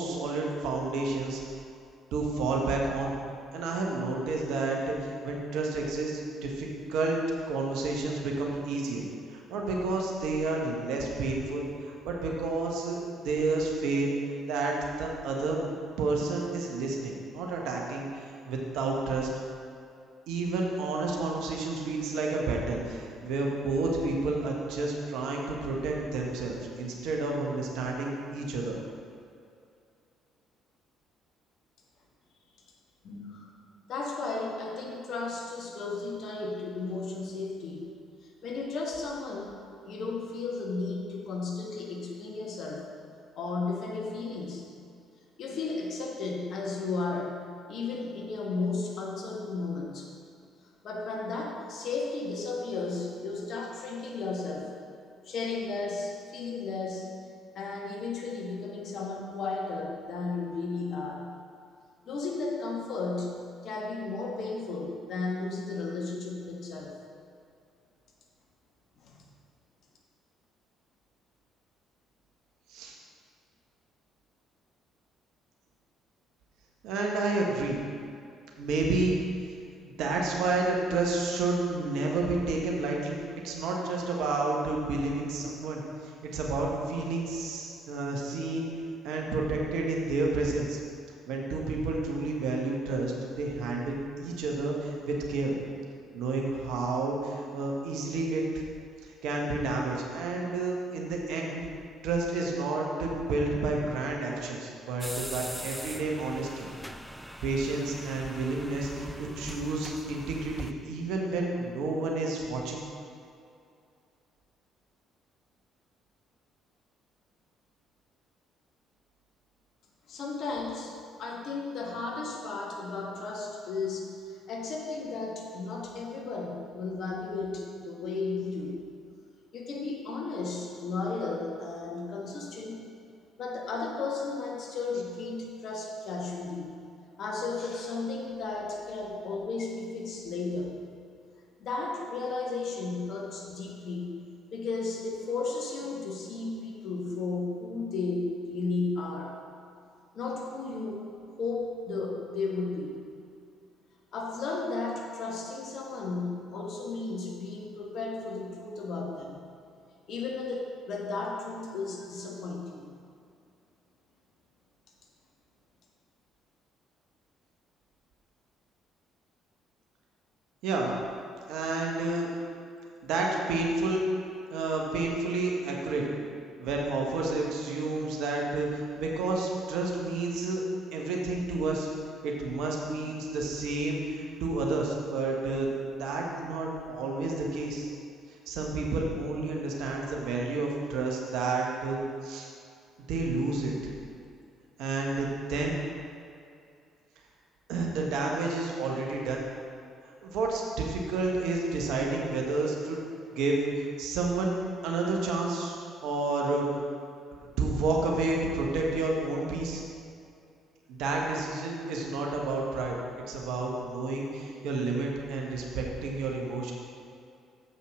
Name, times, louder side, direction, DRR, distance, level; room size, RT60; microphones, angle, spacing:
voice 1, 0.0-1.4 2.1-3.2 3.5-7.2 7.5-9.0 9.3-13.0 13.2-14.1 14.5-15.6 16.0-19.3 20.3-28.8 72.7-72.9 76.8-77.8 78.6-79.2 79.8-88.7 89.0-90.8 91.3-95.6 96.1-98.4 99.0-101.7 102.0-106.7 107.4-112.8 170.6-170.9 171.5-172.3 173.0-174.0 174.5-176.0 176.6-180.6 180.9-181.9 182.2-185.7 186.0-187.9 188.5-192.5 193.1-193.7 194.8-195.8 197.7-199.4 200.2-203.1 203.3-204.5 204.8-205.7 206.0-206.7 207.6-209.8 210.9-213.0 213.3-216.7, right 3 dB, 70° right, 0 dB, 1.3 m, -30 dB
voice 2, 33.0-33.5 33.9-37.9 38.4-42.9 43.3-44.7 45.4-47.4 47.7-50.1 50.8-54.7 55.2-57.1 57.5-61.2 62.0-67.0 69.0-69.2 120.1-128.8 129.5-132.8 133.4-136.7 137.2-140.8 141.6-144.2 144.5-149.3 150.1-151.0 151.4-153.0 154.1-159.4 160.1-162.9, left 3 dB, 60° left, -1 dB, 1.5 m, -34 dB
sound 1, 105.0-110.7, equal, ahead, 0.5 m, -41 dB
7.4 x 5.7 x 6.0 m, 2.4 s
hypercardioid pair, 50°, 0 cm